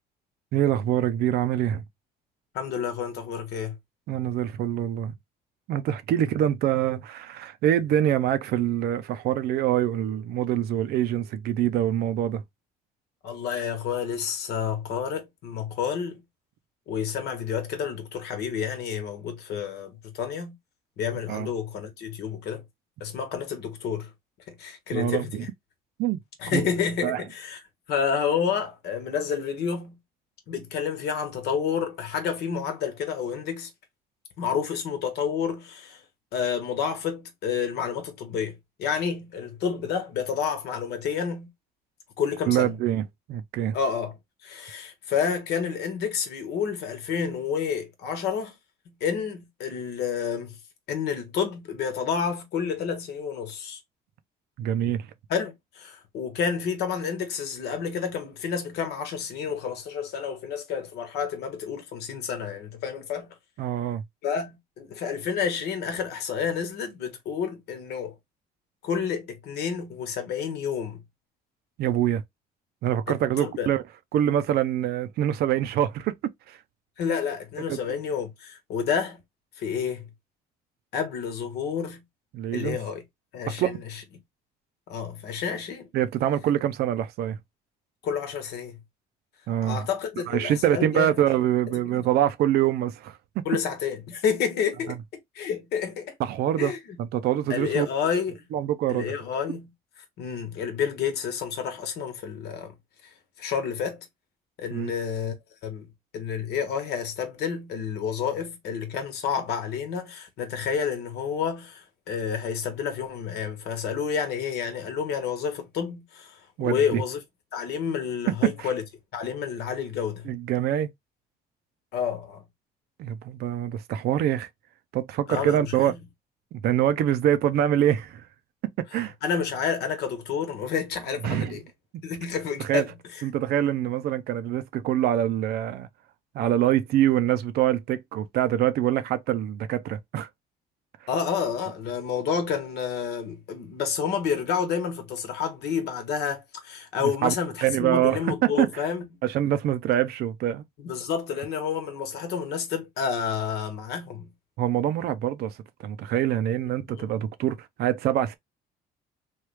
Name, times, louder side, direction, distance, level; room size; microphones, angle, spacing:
voice 1, 0.5-1.8 4.1-5.1 5.7-12.4 21.3-21.5 24.9-25.5 26.0-26.2 26.5-26.6 27.0-27.2 42.5-43.8 54.6-55.1 63.6-64.0 71.8-72.2 72.8-73.8 74.1-76.1 76.5-76.6 77.7-77.8 82.3-82.8 83.5-83.8 85.9-87.4 89.5-89.9 90.3-93.4 96.2-96.7 97.0-97.9 98.5-99.1 104.7-104.9 116.6-117.0 118.4-118.7 120.3-120.9 123.0-124.5 124.9-125.9 126.5-128.2 128.8-129.1 131.2-131.6 132.7-132.8 133.2-135.9 136.3-140.3 147.0-147.3 147.6-148.8 149.2-150.6 154.6-158.4, right 11 dB, 70° right, 0.5 m, -25 dB
voice 2, 2.5-3.8 13.2-16.2 16.9-20.5 21.0-22.6 23.0-24.1 24.5-25.5 26.4-27.6 27.9-30.0 30.5-33.7 34.4-36.0 36.3-41.5 42.2-42.7 43.7-48.5 48.9-50.6 50.9-53.8 55.3-63.3 64.2-68.1 68.8-71.0 73.1-73.7 77.0-79.2 79.6-80.1 80.9-82.0 82.5-83.0 83.3-84.0 84.9-85.9 88.0-88.8 89.6-91.2 91.7-92.1 93.4-95.0 95.3-96.1 96.6-97.0 97.5-98.5 98.9-99.7 100.2-102.7 103.4-104.1 104.6-105.3 105.6-105.9 106.1-117.2 117.5-118.8 119.1-120.3 121.9-122.4 125.3-126.0 129.2-131.6 132.0-133.2 141.1-149.0 150.8-154.3 156.9-157.1, left 7 dB, 75° left, 1.1 m, -29 dB
3.1 x 2.3 x 3.2 m
cardioid pair, 110°, 17 cm